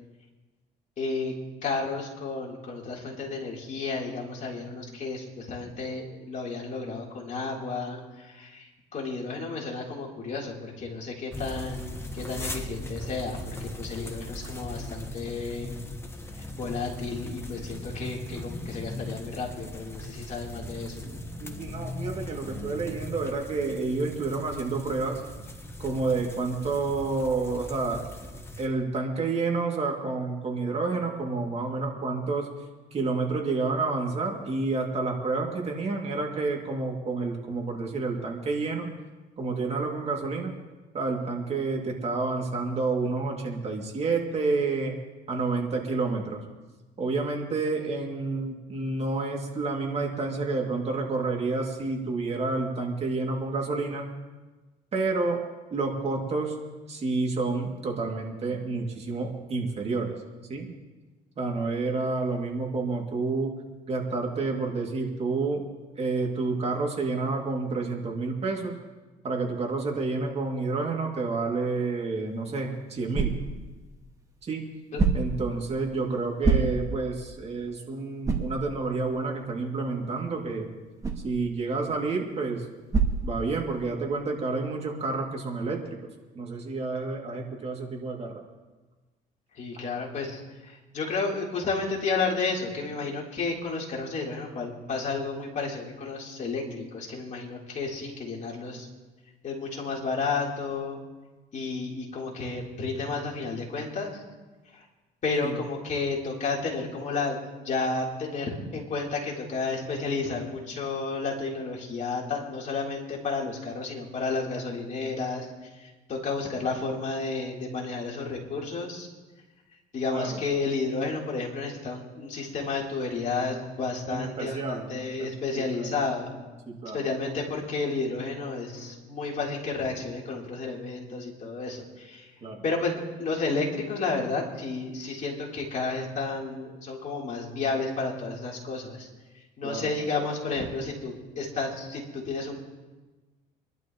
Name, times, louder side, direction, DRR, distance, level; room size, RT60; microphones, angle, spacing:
voice 1, 1.0-1.3 1.6-15.7 16.4-21.0 74.9-75.0 89.5-98.9 99.4-101.0 101.5-104.2 104.7-104.8 105.2-115.5 115.7-119.1 119.9-126.3 126.9-132.3 132.6-139.1 139.6-142.6, left 4 dB, 45° left, -2 dB, 3.7 m, -32 dB
sound 1, 11.3-28.7, left 1 dB, 15° left, 1.3 m, -39 dB
voice 2, 21.0-25.2 25.8-28.3 28.6-32.5 32.9-38.9 39.4-40.5 40.9-44.9 45.3-46.4 47.0-54.1 54.9-55.4 55.7-56.5 56.9-60.1 60.5-60.7 61.4-63.6 63.9-65.6 65.9-68.7 69.2-73.3 74.4-74.7 75.1-80.7 81.2-82.7 83.2-86.0 86.3-88.4 105.4-105.6 120.1-120.4 124.1-125.3 125.5-125.9 126.7-127.0 132.4-132.6 139.6-140.1, right 3 dB, 40° right, 0 dB, 2.6 m, -29 dB
sound 2, 72.3-84.0, right 4 dB, 20° right, 1.8 m, -32 dB
26.5 x 12.0 x 3.1 m, 1.2 s
cardioid pair, 110°, 17 cm